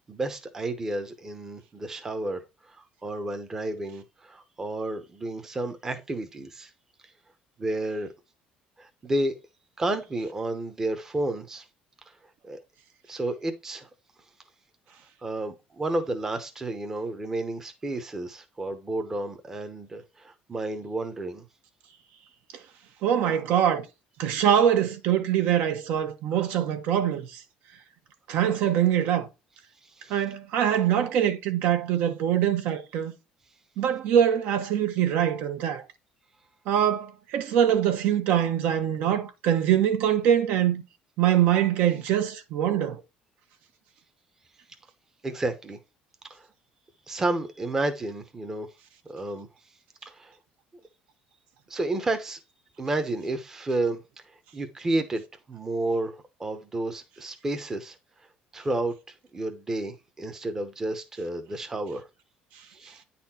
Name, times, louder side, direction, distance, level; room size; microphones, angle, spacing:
voice 1, 0.1-2.4 3.0-6.7 7.6-8.1 8.8-9.4 9.8-11.6 12.4-12.6 13.1-13.9 15.2-21.4 26.3-26.4 30.0-30.2 45.2-45.8 46.3-46.5 47.1-48.7 49.1-49.5 50.0-50.3 51.7-52.4 52.8-54.0 54.5-55.2 55.5-58.0 58.5-58.9 59.3-62.1 62.7-63.0, right 2 dB, 15° right, 0.9 m, -31 dB
voice 2, 23.0-23.9 24.2-27.4 28.3-29.3 30.1-33.1 33.8-35.8 36.7-40.8 41.2-43.0, right 10 dB, 60° right, 1.3 m, -23 dB
9.5 x 4.2 x 4.3 m
cardioid pair, 175°, 3 cm